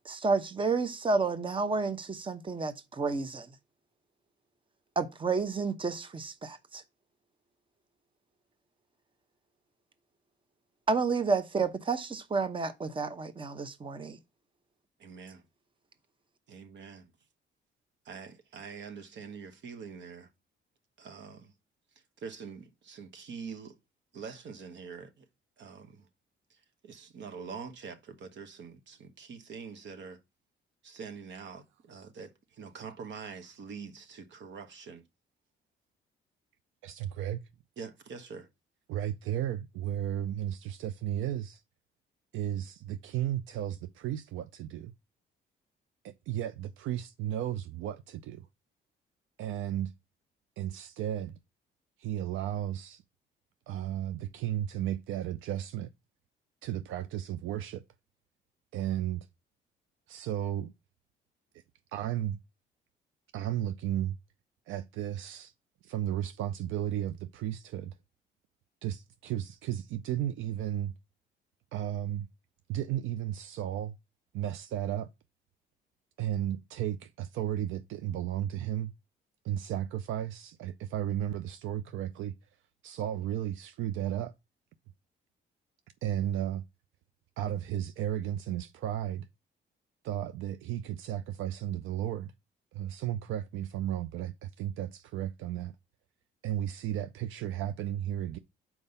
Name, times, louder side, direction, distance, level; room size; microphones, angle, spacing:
voice 1, 0.0-3.5 5.0-6.8 10.9-14.2, right 4 dB, 25° right, 0.8 m, -30 dB
voice 2, 15.0-15.4 16.5-17.1 18.0-20.3 21.0-21.5 22.2-23.8 24.1-25.2 25.6-26.1 26.5-26.6 26.8-30.2 30.8-35.0 37.8-38.5, right 5 dB, 65° right, 1.2 m, -45 dB
voice 3, 36.8-37.4 38.9-41.6 42.3-44.9 46.0-48.5 49.4-49.9 50.6-51.4 52.0-53.0 53.7-55.9 56.6-57.8 58.7-59.3 60.1-60.7 61.9-62.4 63.3-64.1 64.7-65.5 65.8-67.9 68.8-70.9 71.7-72.3 72.7-73.9 74.3-75.1 76.2-78.9 79.4-82.3 82.8-84.3 86.0-86.6 87.4-89.3 90.0-92.3 92.7-95.7 96.4-98.4, right 11 dB, 85° right, 0.5 m, -34 dB
5.4 x 4.6 x 5.4 m
cardioid pair, 90°, 20 cm